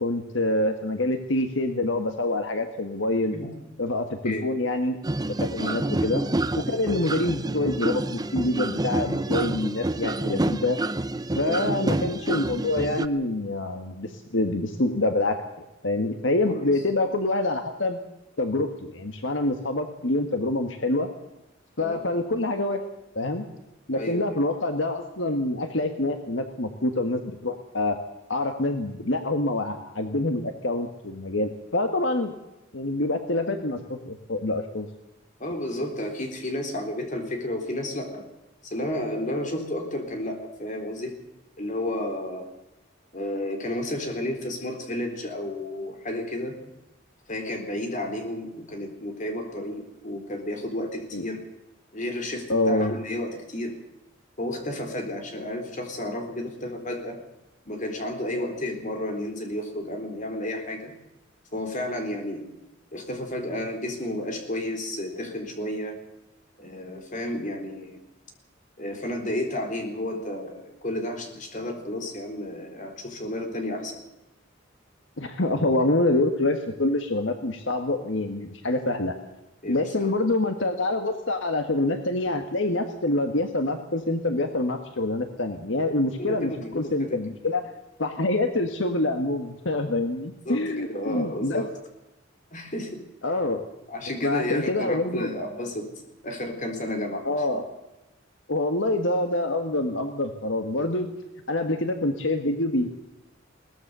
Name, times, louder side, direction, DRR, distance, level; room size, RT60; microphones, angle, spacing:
voice 1, 0.0-3.4 3.8-5.0 5.4-6.2 6.5-10.8 11.4-18.0 18.4-21.1 21.8-22.8 23.1-23.4 23.9-28.0 28.3-32.3 32.7-34.9 51.1-51.2 52.5-53.0 75.2-79.1 79.7-87.7 88.0-91.6 93.2-93.7 94.2-95.3 97.2-97.6 98.5-101.1 101.5-103.0, left 2 dB, 70° left, 6 dB, 1.6 m, -26 dB
sound 1, 5.0-13.1, right 2 dB, 20° right, 0.7 m, -28 dB
voice 2, 23.9-24.4 35.4-38.3 38.6-41.2 41.6-42.5 43.1-46.6 47.3-51.4 51.9-53.8 54.4-57.2 57.7-61.0 61.5-62.5 62.9-66.0 66.6-68.0 68.8-74.0 79.6-80.1 86.2-87.2 90.5-91.7 92.5-93.0 93.9-95.9 96.2-97.3, left 1 dB, 40° left, 5 dB, 4.0 m, -32 dB
21.5 x 18.5 x 6.8 m, 0.95 s
head